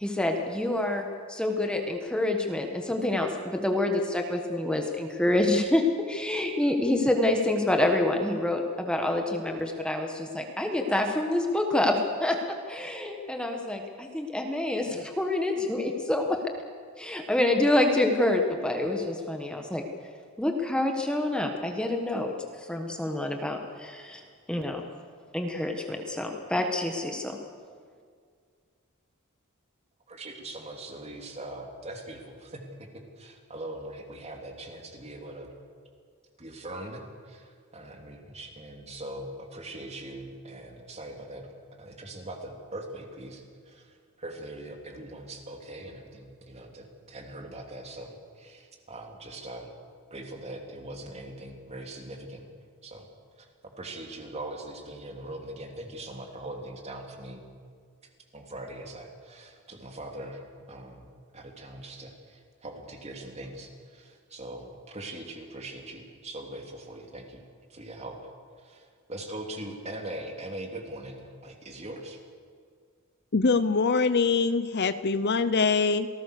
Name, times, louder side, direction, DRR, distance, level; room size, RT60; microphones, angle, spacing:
voice 1, 0.0-12.4 12.7-16.4 17.0-19.8 20.4-22.3 22.7-24.2 24.5-24.8 25.3-27.4, left 1 dB, 5° left, 3 dB, 1.4 m, -27 dB
voice 2, 30.1-35.5 36.4-49.7 50.1-52.5 52.8-53.1 53.4-57.4 58.3-61.1 61.3-67.4 67.7-68.3 68.6-72.2, right 1 dB, 30° right, 2 dB, 3.1 m, -41 dB
voice 3, 73.3-76.1, left 4 dB, 50° left, 13 dB, 0.7 m, -24 dB
27.5 x 19.0 x 6.7 m, 2.1 s
head